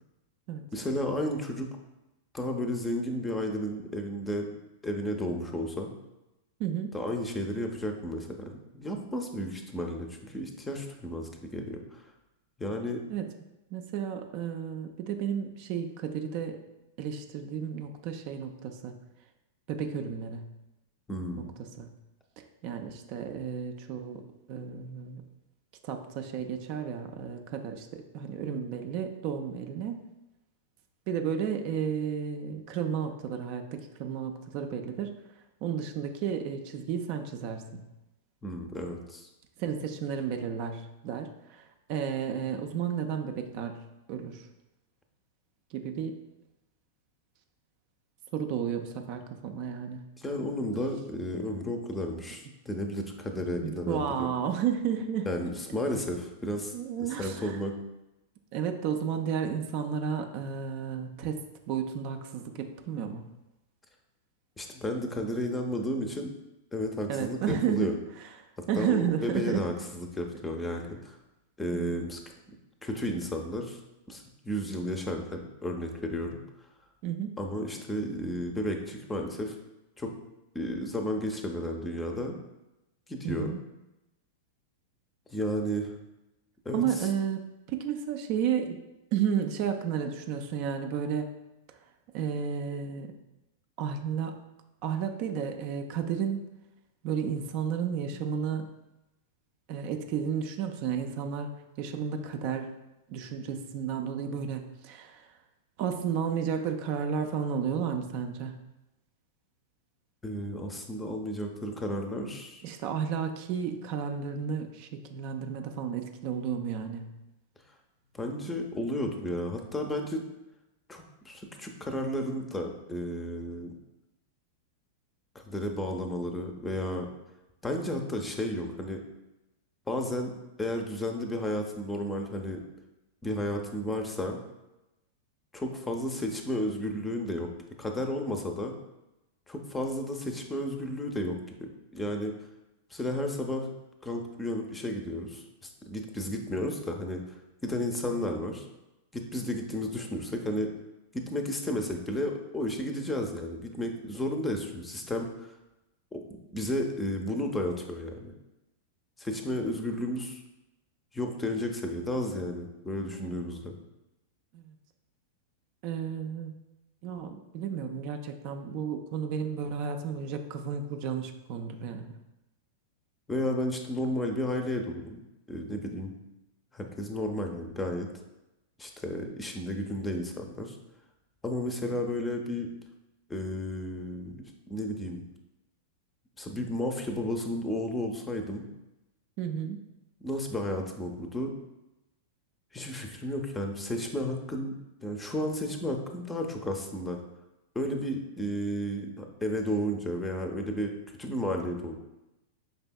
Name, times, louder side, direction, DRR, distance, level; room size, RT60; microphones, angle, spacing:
voice 1, 0.7-1.7 2.3-4.5 4.8-5.9 6.9-12.0 12.6-13.0 21.1-21.5 38.4-39.3 50.2-54.3 55.3-57.7 64.6-66.3 66.7-68.0 68.6-71.2 71.6-72.2 72.8-73.8 74.1-76.4 77.4-79.6 80.0-80.1 80.5-82.4 83.1-83.5 85.3-85.9 86.7-86.8 110.2-112.6 118.1-120.2 120.9-123.8 125.3-127.1 127.6-129.0 129.9-132.6 133.2-134.4 135.5-137.5 137.8-138.7 139.5-142.3 142.9-143.7 144.0-147.2 147.6-148.7 149.1-150.7 151.1-155.5 156.1-156.2 156.5-158.3 159.2-160.4 161.1-163.7 173.3-175.2 175.5-176.2 176.7-178.1 178.8-180.8 181.4-182.7 183.3-184.4 184.7-185.2 186.4-188.7 190.2-191.6 192.7-197.2 197.7-200.9 201.2-202.0, left 1 dB, 10° left, 3 dB, 0.6 m, -33 dB
voice 2, 6.6-6.9 13.1-13.2 13.7-16.6 17.0-18.9 19.7-20.5 21.4-21.5 21.8-21.9 22.4-24.2 24.5-25.2 25.8-30.0 31.1-35.1 35.6-37.8 39.6-41.6 41.9-43.8 44.1-44.5 45.7-46.1 48.3-50.0 53.6-55.3 56.7-57.6 58.5-61.4 61.7-63.3 67.1-67.9 68.7-69.6 71.7-72.0 77.0-77.3 83.2-83.6 86.7-87.4 87.7-88.8 89.1-91.3 92.1-93.1 93.8-94.4 94.8-96.4 97.0-98.7 99.7-101.5 101.8-102.7 103.1-105.3 105.8-108.6 112.6-117.1 146.4-146.5 163.2-163.3 164.5-164.7 165.8-166.5 167.0-172.1 189.4-189.8, right 7 dB, 45° right, 5 dB, 0.4 m, -32 dB
5.3 x 3.3 x 2.2 m, 0.95 s
figure-of-eight pair, 95°, 0 cm